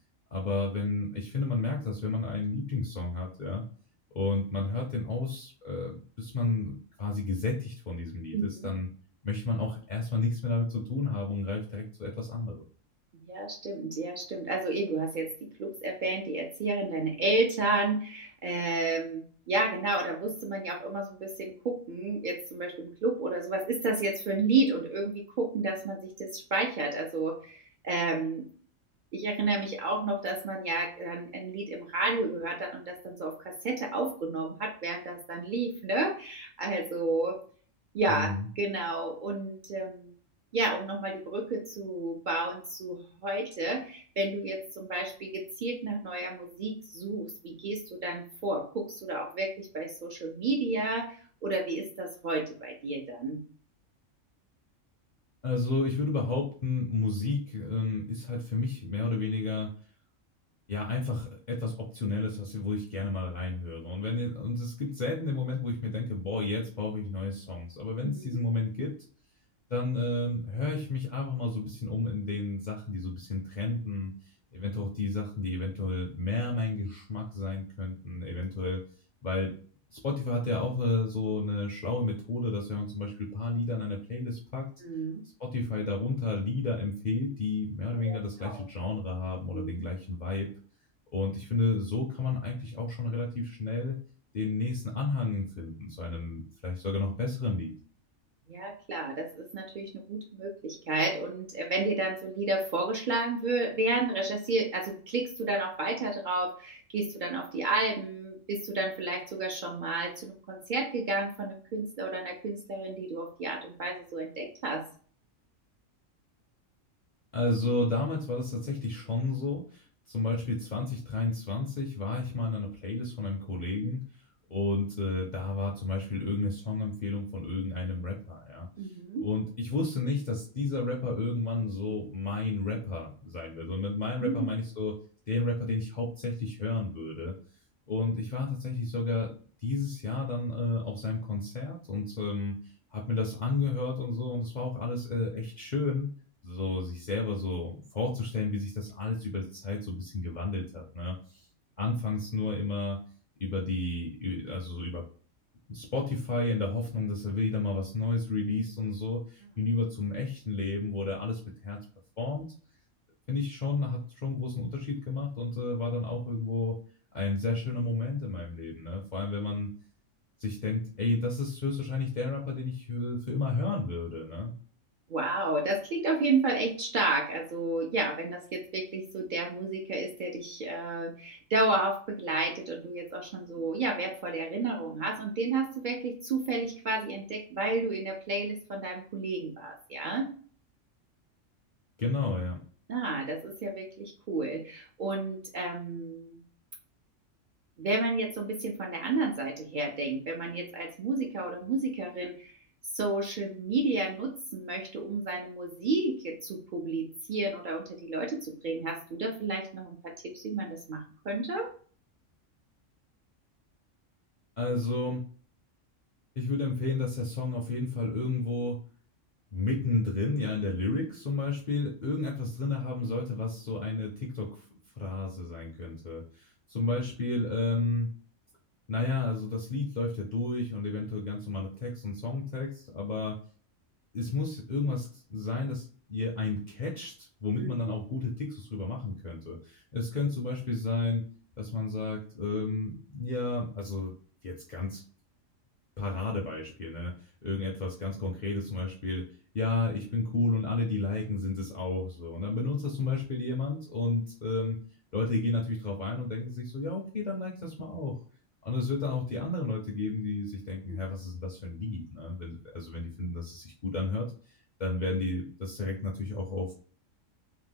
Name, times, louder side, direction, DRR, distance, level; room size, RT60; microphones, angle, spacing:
voice 1, 0.3-3.6 4.1-8.9 9.2-12.6 38.1-38.5 55.4-59.7 60.7-68.9 69.7-74.1 74.5-78.8 79.2-79.5 79.9-84.7 85.4-90.5 91.1-94.0 94.3-97.7 117.3-124.2 124.5-128.7 129.2-135.0 135.3-137.4 137.9-139.3 139.6-142.6 142.9-146.1 146.4-151.5 151.8-153.0 153.4-155.0 155.7-161.8 162.2-162.5 163.3-166.8 167.1-169.7 170.4-174.5 192.0-192.6 214.6-215.2 216.4-218.8 219.5-224.6 225.0-228.1 228.9-233.4 234.1-241.2 241.6-244.1 244.4-245.0 246.0-247.1 247.4-249.3 249.5-254.8 255.1-258.2 258.6-264.3 264.8-266.7, left 3 dB, 55° left, -2 dB, 0.5 m, -32 dB
voice 2, 8.3-8.7 13.1-15.3 15.6-28.5 29.1-37.4 37.9-40.1 40.5-53.4 68.0-68.2 84.8-85.2 88.0-88.6 89.5-89.7 98.5-114.8 128.8-129.3 134.2-134.5 175.1-190.3 192.9-196.4 197.8-202.5 202.9-211.7 237.6-237.7 260.9-261.0, right 2 dB, 65° right, 1 dB, 0.5 m, -31 dB
2.8 x 2.2 x 3.3 m, 0.43 s
omnidirectional pair, 1.3 m